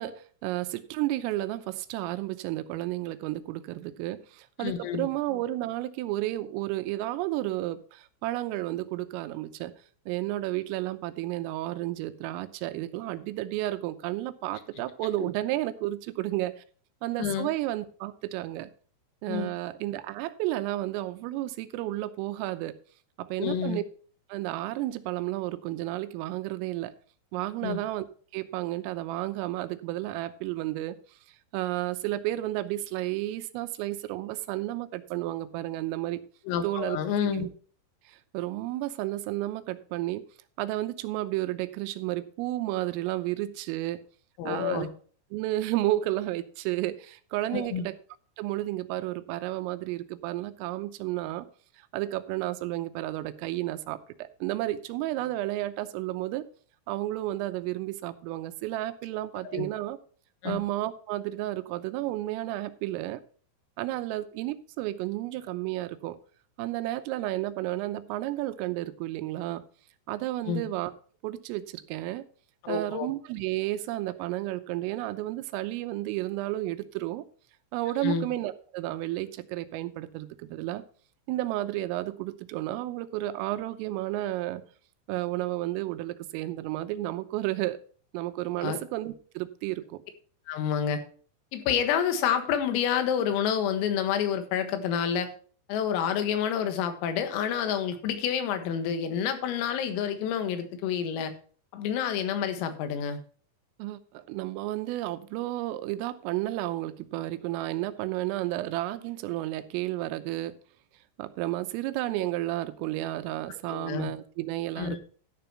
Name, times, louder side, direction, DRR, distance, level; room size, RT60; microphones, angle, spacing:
voice 1, 0.0-9.7 10.1-16.5 17.0-18.7 19.2-22.8 23.2-23.8 24.3-26.9 27.3-28.1 28.3-31.0 31.5-36.2 36.6-37.0 37.2-37.5 38.1-40.2 40.6-44.0 44.4-44.9 45.3-48.0 48.4-51.5 51.8-56.5 56.9-60.0 60.4-63.2 63.8-66.2 66.6-69.6 70.1-70.9 71.2-72.3 72.7-77.2 77.7-80.8 81.3-84.6 85.1-87.8 88.1-90.0 103.8-110.6 111.2-115.0, right 16 dB, 90° right, 11 dB, 3.4 m, -32 dB
voice 2, 4.6-5.1 15.2-15.3 17.2-17.5 19.3-19.5 23.4-23.8 27.6-27.8 36.5-37.5 44.4-44.9 47.5-47.9 59.5-59.7 60.4-60.6 70.5-70.6 72.6-73.1 78.0-78.3 88.6-88.8 90.5-91.0 91.5-95.3 95.7-101.3 101.7-103.2 113.7-114.1 114.8-115.0, left 8 dB, 90° left, 8 dB, 4.2 m, -28 dB
13.0 x 10.5 x 2.9 m, 0.43 s
omnidirectional pair, 5.8 m